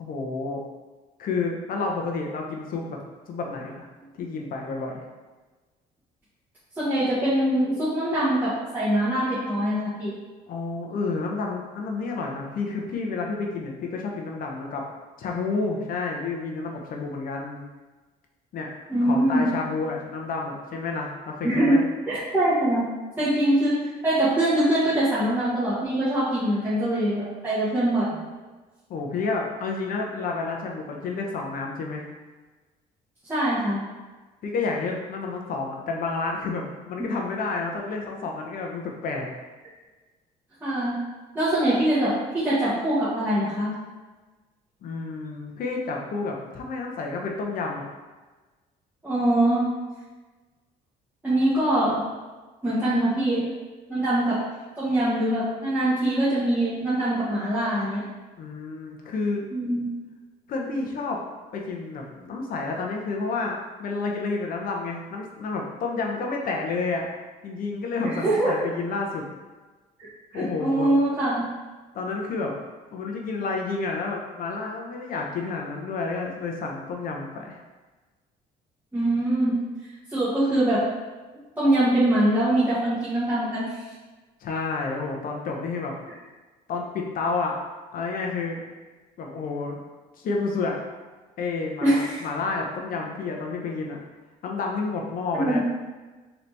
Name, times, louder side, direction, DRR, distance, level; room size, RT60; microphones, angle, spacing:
voice 1, 0.0-0.7 1.2-3.0 3.3-3.9 4.2-5.0 10.5-14.9 15.2-17.6 18.5-18.7 19.0-21.8 28.9-32.1 34.4-39.3 44.8-47.9 58.4-59.5 60.5-61.2 61.5-67.1 67.4-69.2 70.3-70.9 71.9-72.5 72.9-77.6 84.4-85.9 86.7-87.6 87.9-88.6 89.2-89.8 90.2-90.8 91.4-94.0 94.4-95.6, left 4 dB, 55° left, 0 dB, 0.7 m, -30 dB
voice 2, 6.7-10.1 18.9-19.4 21.4-21.7 22.1-22.9 23.2-23.8 24.0-28.2 33.3-33.8 37.0-37.1 40.6-40.9 41.3-43.7 49.0-49.7 51.2-52.0 52.6-53.5 53.9-54.4 54.8-58.0 59.5-59.9 68.0-68.5 70.3-71.4 78.9-79.5 80.1-80.8 81.6-83.7 91.8-92.2 95.3-95.6, right 1 dB, 10° right, -12 dB, 1.3 m, -23 dB
3.9 x 2.9 x 3.4 m, 1.3 s
cardioid pair, 110°, 17 cm